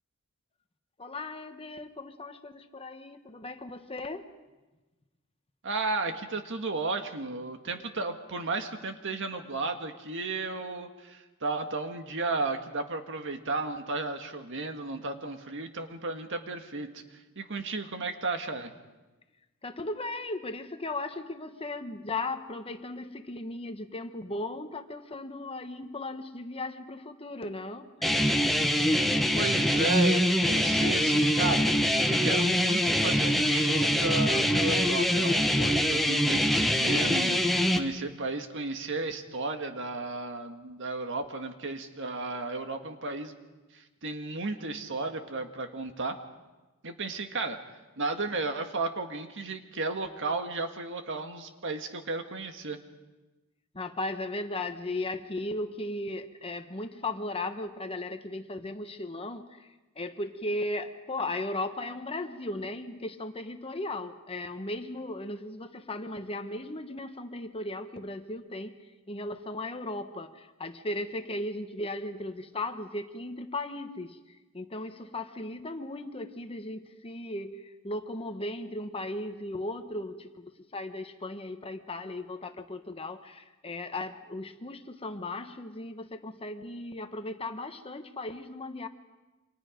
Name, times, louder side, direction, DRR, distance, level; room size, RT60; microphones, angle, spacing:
voice 1, 1.0-4.3 19.6-28.2 53.7-88.9, left 2 dB, 25° left, 7 dB, 1.2 m, -37 dB
voice 2, 5.6-18.7 29.4-31.7 32.1-43.3 43.7-46.2 46.8-47.6 48.0-52.8, right 3 dB, 60° right, 6 dB, 1.7 m, -34 dB
sound 1, 28.0-37.8, equal, ahead, 1.3 m, -24 dB
29.0 x 25.5 x 5.2 m, 1.2 s
head